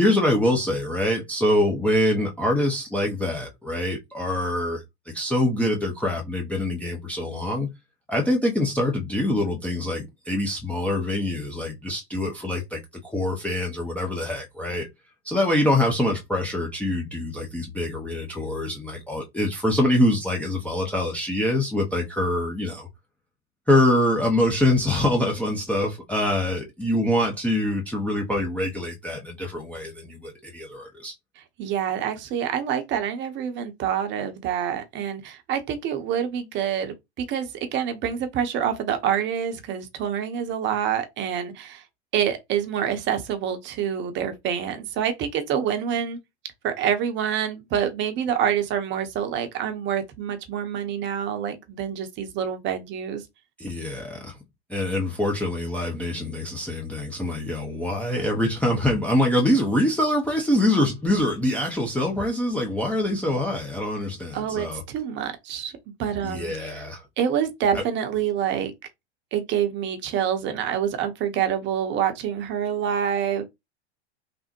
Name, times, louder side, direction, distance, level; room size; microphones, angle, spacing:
voice 1, 0.0-4.8 5.1-7.7 8.1-14.9 15.2-22.9 23.7-31.1 53.6-54.4 54.7-64.8 66.2-67.0 67.7-67.8, left 1 dB, 5° left, 0.5 m, -24 dB
voice 2, 31.6-41.8 42.1-46.2 46.6-53.2 64.3-65.7 66.0-66.8 67.2-68.7 69.3-73.4, right 9 dB, 35° right, 0.7 m, -27 dB
3.3 x 2.1 x 2.9 m
figure-of-eight pair, 85°, 33 cm